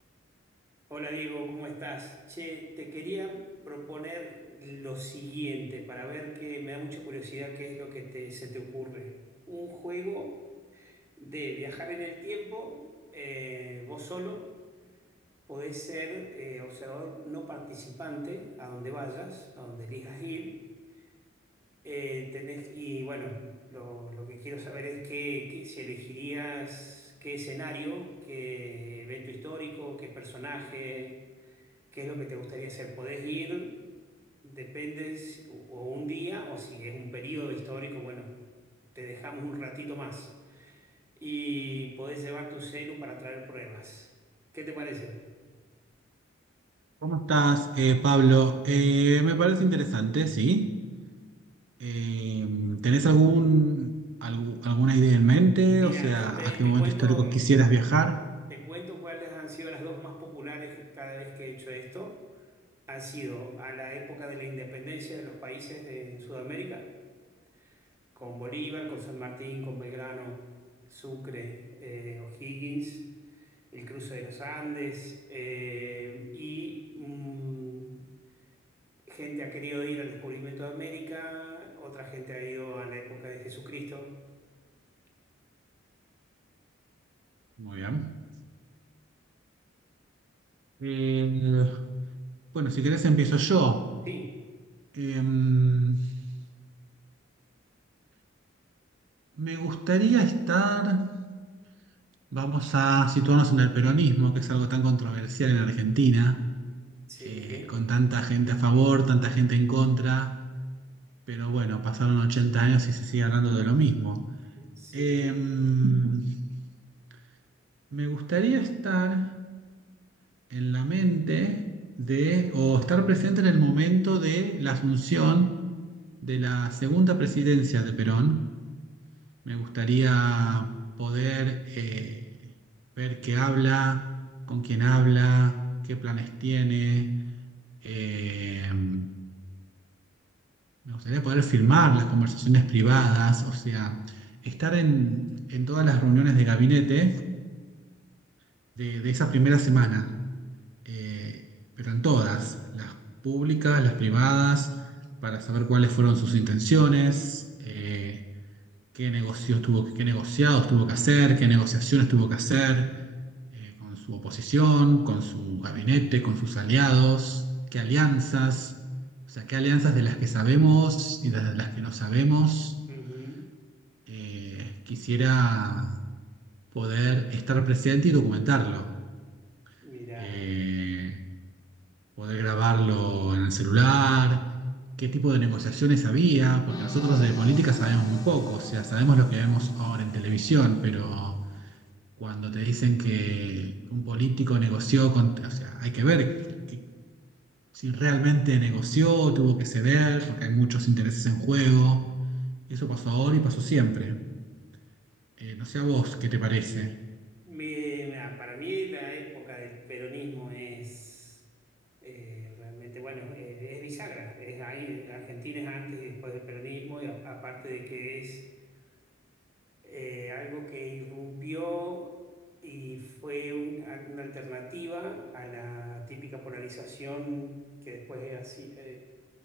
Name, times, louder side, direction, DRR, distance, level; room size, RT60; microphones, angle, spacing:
voice 1, 0.9-9.2 9.5-10.3 10.7-12.9 13.1-14.5 15.5-20.5 21.8-31.2 31.4-33.8 34.4-38.3 38.9-44.1 44.5-45.2 55.7-57.3 58.5-62.4 62.9-66.9 67.6-67.9 68.2-70.4 70.9-73.0 73.4-78.0 79.1-84.1 94.1-94.3 107.1-107.8 114.6-115.4 172.9-173.5 179.8-180.4 207.5-211.4 212.0-218.4 219.8-222.1 222.6-229.0, right 1 dB, 15° right, 2 dB, 1.2 m, -39 dB
voice 2, 47.0-50.7 51.8-53.9 54.2-58.2 87.6-88.2 90.8-91.8 92.5-93.9 94.9-96.0 99.4-101.1 102.3-106.4 107.2-110.3 111.3-114.2 114.9-116.2 117.9-119.4 120.5-121.6 122.0-125.5 126.2-128.4 129.5-130.7 131.0-132.2 133.0-134.0 134.5-135.5 135.9-137.1 137.8-139.1 140.9-147.1 148.8-150.1 150.9-151.4 151.8-153.0 153.2-154.7 155.2-158.2 158.9-163.0 163.5-167.4 167.7-168.7 169.3-172.7 174.1-176.0 176.7-178.9 180.2-181.2 182.2-184.4 185.0-191.4 192.2-196.4 196.7-196.8 197.7-202.1 202.7-204.2 205.4-206.9, right 4 dB, 65° right, 11 dB, 0.4 m, -24 dB
sound 1, 186.7-191.6, left 2 dB, 20° left, 0.3 m, -41 dB
13.5 x 4.8 x 5.9 m, 1.5 s
head